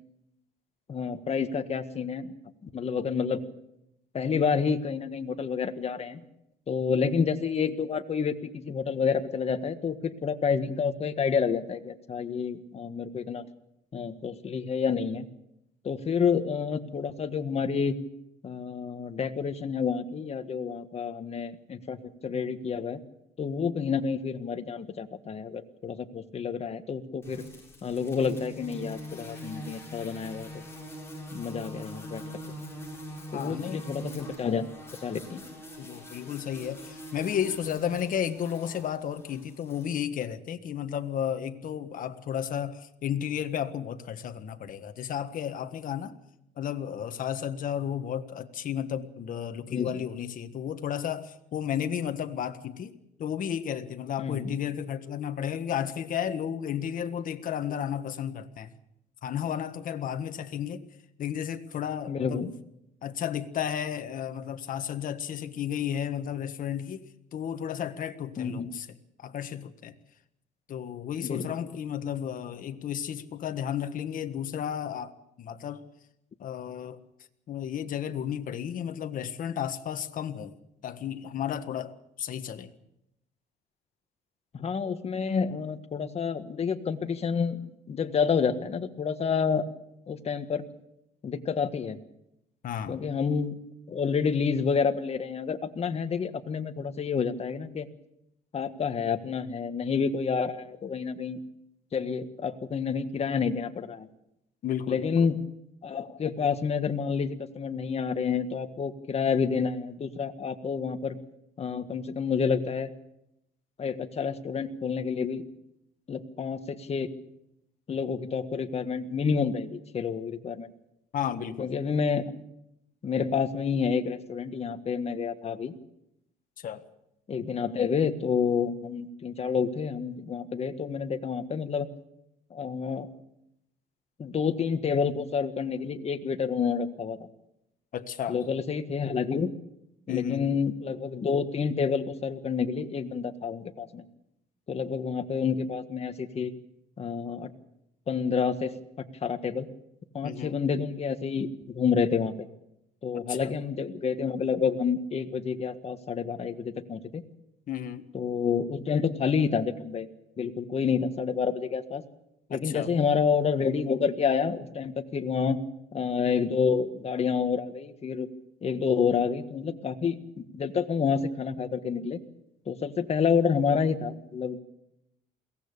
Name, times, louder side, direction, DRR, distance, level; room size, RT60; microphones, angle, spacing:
voice 1, 0.9-2.3 2.6-3.4 4.1-6.2 6.7-13.4 13.9-15.3 15.8-17.9 18.4-22.0 22.2-23.0 23.4-27.4 27.8-30.5 31.3-32.2 33.3-34.7 35.0-35.4 49.7-50.0 54.2-54.6 62.1-62.5 68.4-68.7 71.2-71.5 84.5-87.6 87.9-89.6 90.1-90.6 91.2-92.0 92.9-93.6 93.9-97.9 98.5-101.4 101.9-104.1 104.9-105.4 105.8-111.2 111.6-112.9 113.8-115.4 116.1-117.1 117.9-120.7 121.6-122.3 123.0-125.7 127.3-131.9 132.5-133.1 134.2-137.2 138.3-139.5 140.1-144.0 144.7-146.5 147.0-147.5 148.1-148.8 149.2-149.7 150.1-152.5 153.0-157.2 158.1-160.1 160.4-162.0 162.5-165.6 165.9-168.3 168.6-170.2 170.5-172.2 172.7-174.6, left 6 dB, 40° left, 9 dB, 1.6 m, -29 dB
sound 1, 27.2-39.9, equal, 15° left, 7.6 m, -43 dB
voice 2, 33.3-33.8 35.8-46.2 46.6-58.7 59.2-60.9 61.2-62.4 63.0-67.1 67.3-68.9 69.2-69.9 70.7-75.8 76.4-77.0 77.5-80.5 80.8-81.9 82.2-82.7 92.6-93.0 104.6-105.3 121.1-121.7 126.6-126.8 137.9-138.4 140.1-140.6 150.2-150.6 153.3-153.5 157.7-158.1 162.5-162.9, left 9 dB, 55° left, 9 dB, 1.6 m, -33 dB
22.0 x 17.5 x 6.8 m, 0.80 s
cardioid pair, 110°, 17 cm